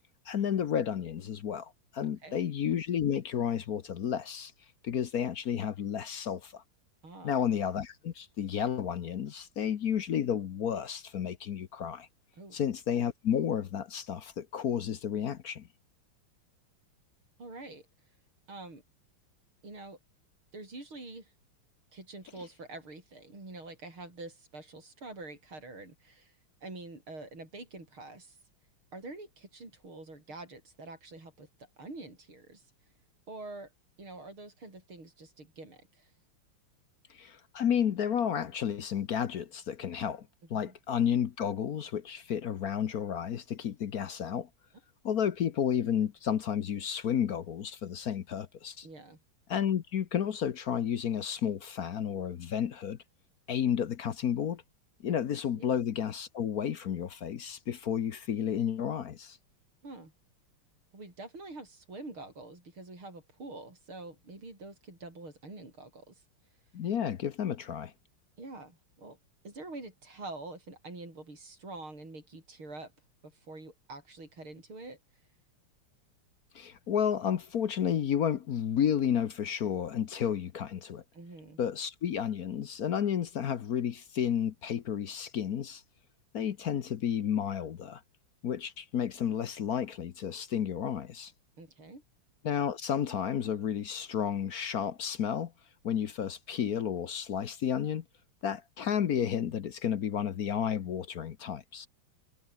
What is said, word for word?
and then the red onions as well. And Okay. they usually make your eyes water less because they actually have less sulfur. Now, Ah, on the other hand, the yellow onions, they're usually the worst for making you cry, oh, since they have more of that stuff that causes the reaction. all right. Um, you know, there's usually kitchen tools for everything. You know, like I have this special strawberry cutter and I mean, uh, and a bacon press. Are there any kitchen tools or gadgets that actually help with the onion tears? Or, you know, are those kinds of things just a gimmick? I mean, there are actually some gadgets that can help, Hmm. like onion goggles, which fit around your eyes to keep the gas out, although people even sometimes use swim goggles for the same purpose. Yeah. And you can also try using a small fan or a vent hood aimed at the cutting board. You know, this will Right. blow the gas away from your face before you feel it in your eyes. Huh. Well, we definitely have swim goggles because we have a pool, so maybe those could double as onion goggles. Yeah, give them a try. Yeah. Well, is there a way to tell if an onion will be strong and make you tear up before you actually cut into it? Well, unfortunately, you won't really know for sure until you cut into it. Mm-hmm. But sweet onions and onions that have really thin, papery skins, they tend to be milder, which makes them less likely to sting your eyes. Okay. Now, sometimes a really strong, sharp smell when you first peel or slice the onion, that can be a hint that it's going to be one of the eye-watering types.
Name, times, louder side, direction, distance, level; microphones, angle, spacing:
voice 1, 0.3-4.5 4.8-6.6 7.2-12.1 12.5-15.7 37.1-44.5 45.0-48.9 49.5-53.0 53.5-54.6 55.0-59.4 66.7-67.9 76.5-81.0 81.6-85.8 86.3-88.0 88.4-91.3 92.4-95.5 95.8-98.0 98.4-101.9, left 8 dB, 55° left, 1.1 m, -31 dB
voice 2, 17.4-17.9 18.5-18.8 19.6-20.0 20.5-21.3 21.9-28.4 28.9-31.5 31.8-32.7 33.3-33.7 34.0-36.1 40.7-40.8 48.8-49.2 55.1-55.2 55.6-55.8 59.8-60.1 60.9-66.2 68.4-69.2 69.4-72.9 73.3-75.0 81.1-81.6 91.6-92.0, right 2 dB, 70° right, 8.7 m, -46 dB
omnidirectional pair, 2.4 m